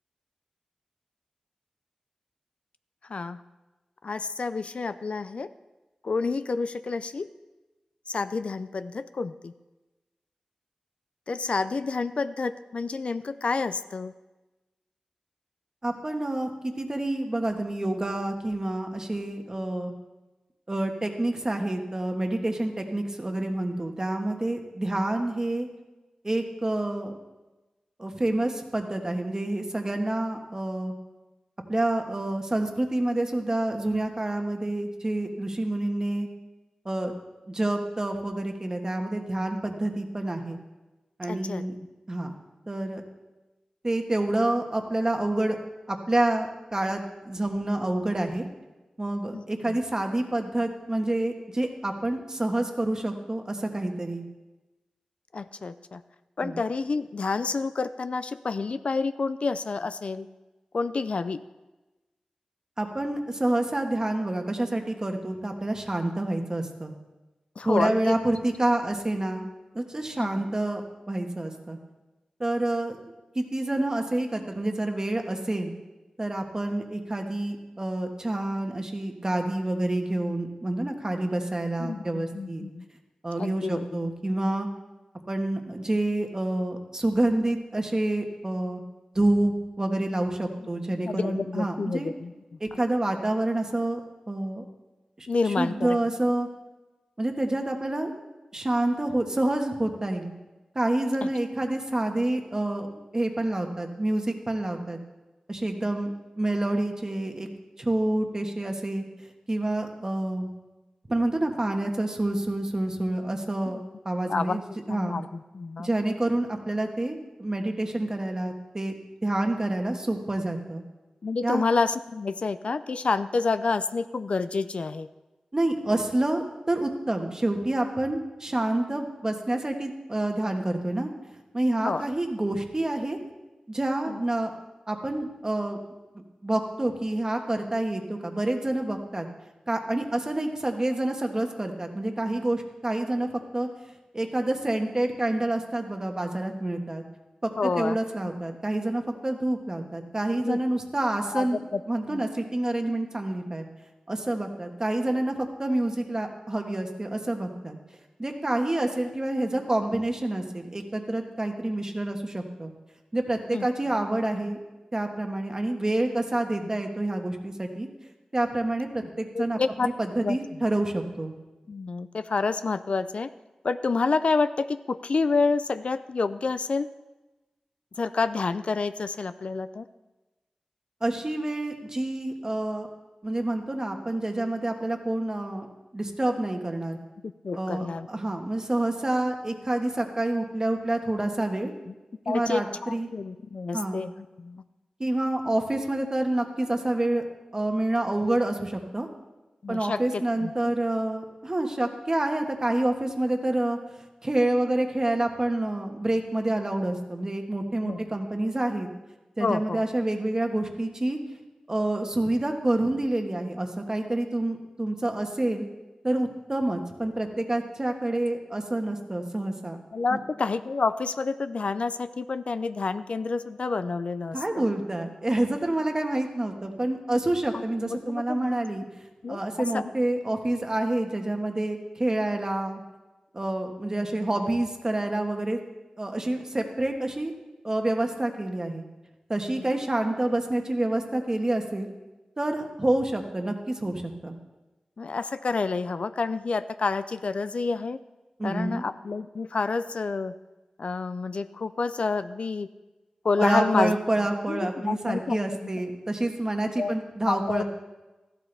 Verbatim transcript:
हां. आजचा विषय आपला आहे, कोणीही करू शकेल अशी साधी ध्यान पद्धत कोणती? तर साधी ध्यान पद्धत म्हणजे नेमकं काय असतं? आपण अ, कितीतरी बघा तुम्ही योगा किंवा असे अ, अ, टेक्निक्स आहेत, अ, मेडिटेशन टेक्निक्स वगैरे म्हणतो. त्यामध्ये ध्यान हे एक अ, अ, फेमस पद्धत आहे. म्हणजे हे सगळ्यांना अ, आपल्या अ, संस्कृतीमध्ये सुद्धा जुन्या काळामध्ये जे ऋषीमुनींनी अ, जप, तप वगैरे केलं त्यामध्ये ध्यान पद्धती पण आहे. अच्छा. आणि हां, तर ते तेवढं आपल्याला अवघड आपल्या काळात जमणं अवघड आहे. मग हं, हं. एखादी साधी पद्धत म्हणजे जे आपण सहज करू शकतो असं काहीतरी. अच्छा, अच्छा. पण हं. तरीही ध्यान सुरू करताना अशी पहिली पायरी कोणती अस असेल? कोणती घ्यावी? आपण सहसा ध्यान बघा कशासाठी करतो, तर आपल्याला शांत व्हायचं असतं. हो, थोड्या अगदी वेळापुरती का असेना, नुसतं शांत व्हायचं असतं. तर अ, किती जण असेही करतात म्हणजे जर वेळ असेल, तर आपण एखादी अ, छान अशी गादी वगैरे घेऊन म्हणतो ना खाली बसायला हं, हं, हं, व्यवस्थित हं. अ, घेऊ अगदी शकतो बरोबर. किंवा आपण जे अ, सुगंधित असे अ, धूप वगैरे लावू शकतो अग जेणेकरून हां, अगरबत्ती म्हणजे वगैरे. हां. एखादं वातावरण असं अ, शु निर्माण शुद्ध करणं. असं म्हणजे त्याच्यात आपल्याला शांत हो सहज होता येईल. काही जण अच्छा. एखादे साधे अ, हे पण लावतात, म्युझिक पण लावतात. असे एकदम मेलोडीचे एक छोटेसे असे किंवा अ, आपण म्हणतो ना पाण्याचं सुळ-सुळ, सुळ-सुळ असं हं. आवाज म्हणजे आवाज जे हां, जेणेकरून आपल्याला ते मेडिटेशन करायला, ते ध्यान करायला सोपं जातं. म्हणजे या तुम्हाला असं म्हणायचंय का, की शांत जागा असणे खूप गरजेचे आहे? नाही, असलं तर उत्तम. शेवटी आपण शांत बसण्यासाठी अ, ध्यान करतोय ना. मग ह्या हो. काही गोष्टी आहेत, ज्या हं. न आपण अ, बघतो, की ह्या करता येतो का? बरेच जण बघतात. का आणि असं नाही, की सगळेजण सगळंच करतात. म्हणजे काही गोष्ट काही जण फक्त एखादं सेंटेड कॅन्डल असतात बघा, बाजारात मिळतात. फक्त हो. तेवढंच लावतात. काही जण फक्त धूप लावतात. काही जण नुसतं आसन म्हणतो अगरबत्ती. ना, सिटिंग अरेंजमेंट चांगली पाहिजे. असं बघतात. काही जणांना फक्त म्युझिकला हवी असते, असं बघतात. म्हणजे काही असेल किंवा ह्याचं कॉम्बिनेशन असेल, एकत्र काहीतरी मिश्रण असू शकतं. म्हणजे हं. प्रत्येकाची आवड आहे त्याप्रमाणे आणि वेळ कसा देता येतो ह्या गोष्टीसाठी, त्याप्रमाणे प्रत्येकजण ते फार आपापली पद्धती महत्वाचं आहे. ठरवू शकतो. हं, ते फारच महत्वाचं आहे. पण तुम्हाला काय वाटतं, की कुठली वेळ सगळ्यात योग्य असेल, जर का ध्यान करायचं असेल आपल्याला तर? अशी वेळ जी अ, म्हणजे म्हणतो ना आपण ज्याच्यामध्ये आपल्याला कोण डिस्टर्ब नाही करणार. डिस्टर्ब अ, करणार नाही. हां, म्हणजे सहसा एखादी सकाळी उठल्या-उठल्या थोडासा वेळ किंवा सकाळची एक रात्री छान वेळ हां. असते. हं. किंवा ऑफिसमध्ये तर नक्कीच असा वेळ अ, मिळणं अवघड असू शकतं. पण शक्यच नाही. ऑफिसनंतर अ, हां, शक्य आहे. आता काही ऑफिसमध्ये तर अ, खेळ वगैरे खेळायला पण अ, ब्रेकमध्ये अलाउड असतं. म्हणजे एक हो. मोठे-मोठे कंपनीज आहेत, हो, ज्याच्यामध्ये हो. अशा वेगवेगळ्या गोष्टीची अ, सुविधा करून दिलेली आहे. असं काहीतरी तुम तुमचं असेल तर उत्तमच. पण प्रत्येकाच्याकडे असं नसतं सहसा. मला वाटतं काही-काही ऑफिसमध्ये तर ध्यानासाठी पण त्यांनी ध्यान केंद्र सुद्धा बनवलेलं काय असतं. बोलताय? ह्याचं तर मला काही माहीत नव्हतं. पण असू शकतं. मी जसं तुम्हाला म्हणाली अ, असे असं मोठे ऑफिस आहे ज्याच्यामध्ये खेळायला अ, म्हणजे असे हॉबीज करायला वगैरे अ, अशी सेपरेट अशी अ, व्यवस्था केली आहे. तशी काही शांत बसण्याची व्यवस्था केली असेल, तर होऊ शकतं. नक्कीच होऊ शकतं. म्हणजे असं करायलाही हवं, कारण ही आता काळाची गरजही आहे. हं, कारण हं. आपल्या इथे फारच अ, अ, म्हणजे खूपच अगदी कोलाहल पळापळ, माजतो. पळापळ आपली सारखी असते. तशीच मनाची पण धावपळ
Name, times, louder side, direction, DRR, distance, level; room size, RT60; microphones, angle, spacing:
voice 1, 4.0-5.5 6.0-7.3 8.1-9.5 11.3-14.1 41.3-41.6 49.3-49.8 55.3-56.0 56.4-60.3 60.7-61.4 67.6-68.1 70.2-70.3 81.8-82.8 83.4-84.1 91.1-92.3 95.3-96.0 113.7-113.8 114.3-114.6 114.9-115.9 121.2-125.1 131.8-132.0 134.1-134.2 147.6-148.0 150.4-150.6 151.3-151.8 152.1-152.3 163.5-163.7 166.6-166.7 169.3-169.9 170.2-170.4 171.7-173.3 173.6-176.9 178.0-179.8 187.4-188.1 192.3-194.6 199.6-200.5 207.8-208.0 209.4-209.8 219.9-224.6 227.5-228.6 229.2-229.4 229.7-229.8 239.6-239.7 245.0-248.0 248.4-250.3 250.8-252.7 253.2-254.0 254.5-255.6 256.8-256.9 257.3-257.6, left 4 dB, 65° left, 12 dB, 0.4 m, -29 dB
voice 2, 15.8-19.9 20.7-25.7 26.2-27.1 28.0-30.9 31.7-36.3 36.8-37.1 37.5-40.6 41.2-41.8 42.1-42.3 42.7-43.0 43.8-45.6 45.9-48.5 49.0-54.2 56.4-56.6 62.8-66.9 67.6-69.5 69.7-70.8 71.1-71.8 72.4-75.8 76.2-82.6 83.2-84.7 85.3-88.8 89.1-92.1 92.6-94.0 94.3-94.6 95.2-96.5 97.2-98.1 98.5-100.3 100.7-105.0 105.5-107.5 107.8-109.0 109.5-110.5 111.1-114.6 114.9-115.2 115.8-118.9 119.2-120.8 121.4-121.6 125.5-131.1 131.5-133.2 133.7-134.5 134.9-135.8 136.1-139.3 139.7-143.7 144.1-147.0 147.4-151.6 151.9-153.7 154.1-157.8 158.2-162.7 163.1-164.6 164.9-167.9 168.3-171.3 181.0-182.9 183.2-185.7 185.9-187.0 187.5-191.7 192.3-193.1 193.7-194.0 195.0-197.2 197.5-199.1 199.7-203.8 204.2-208.9 209.4-211.2 211.7-215.6 216.0-219.8 220.1-220.2 224.3-228.8 229.3-232.8 233.3-235.6 236.0-237.3 237.6-238.8 239.3-241.9 242.4-244.4 248.4-248.8 253.4-257.6, right 1 dB, 30° right, 3 dB, 1.4 m, -28 dB
14.0 x 12.0 x 3.4 m, 1.1 s
wide cardioid pair, 90°, 2 cm